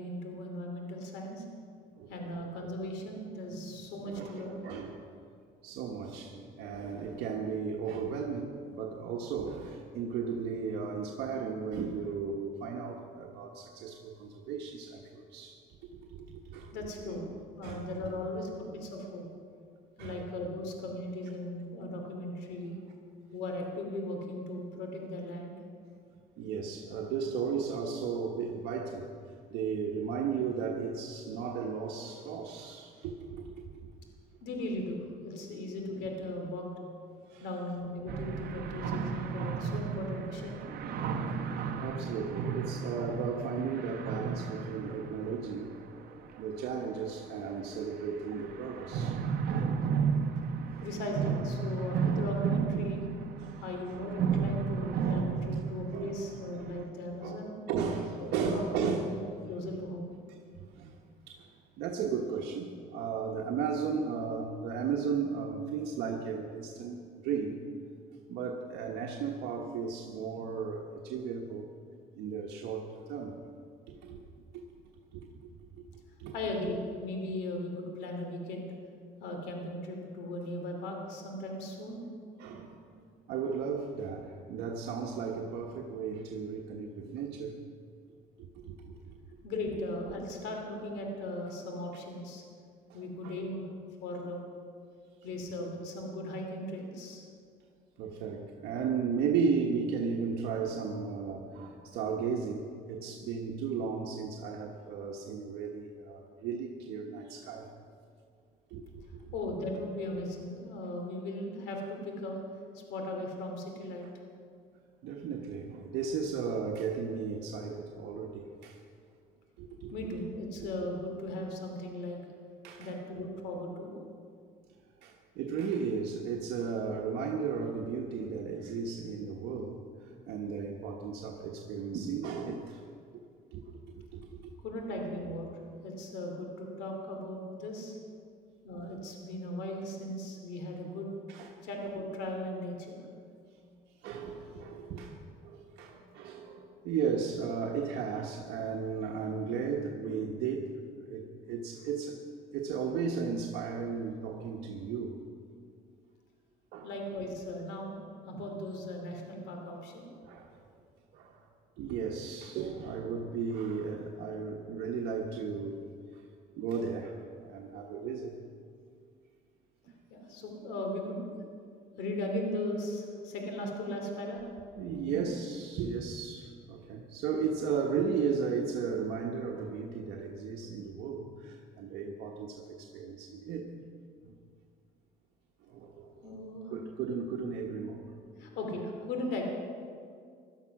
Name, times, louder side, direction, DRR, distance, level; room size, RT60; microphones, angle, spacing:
voice 1, 0.0-1.4 2.1-4.6 16.7-17.3 17.6-19.3 20.0-22.8 23.3-25.6 34.4-36.7 37.4-40.6 41.2-41.3 50.8-53.0 53.6-57.5 58.4-59.2 59.5-60.1 76.3-78.7 79.2-82.1 89.4-92.4 92.9-93.7 94.0-94.4 95.2-97.2 109.3-112.4 112.7-114.1 119.9-122.2 122.8-124.0 134.6-138.0 138.6-141.1 141.6-143.0 156.8-157.9 158.3-160.1 170.1-171.4 172.0-174.5 175.0-175.2 186.2-186.7 188.4-189.4, left 1 dB, 90° left, 3 dB, 2.7 m, -38 dB
voice 2, 2.0-2.4 4.1-5.1 5.6-15.6 15.9-16.8 17.6-17.9 20.0-20.2 26.4-29.1 29.5-33.9 37.3-37.5 41.8-45.7 46.4-49.2 53.4-53.6 55.9-56.2 57.2-57.4 57.7-59.1 60.5-61.5 61.8-67.6 68.3-71.7 72.2-73.4 73.9-74.2 74.5-74.6 75.1-75.4 76.2-76.3 82.4-83.0 83.3-87.6 88.5-89.2 92.9-93.3 98.0-107.7 108.7-109.3 115.0-118.8 119.6-119.9 120.6-120.7 122.6-122.9 125.0-132.8 133.5-133.9 134.1-134.5 141.3-141.5 144.0-145.2 145.4-152.2 152.5-155.2 156.7-156.9 160.1-160.6 161.1-161.5 161.8-165.8 166.1-166.2 166.6-168.3 169.9-170.0 174.8-183.7 184.2-184.3 185.7-186.4 186.7-188.1, right 6 dB, 85° right, 0 dB, 1.3 m, -35 dB
sound 1, 38.1-46.3 48.1-56.8, right 6 dB, 65° right, 1.2 m, -33 dB
18.0 x 12.0 x 6.0 m, 2.2 s
cardioid pair, 110°, 17 cm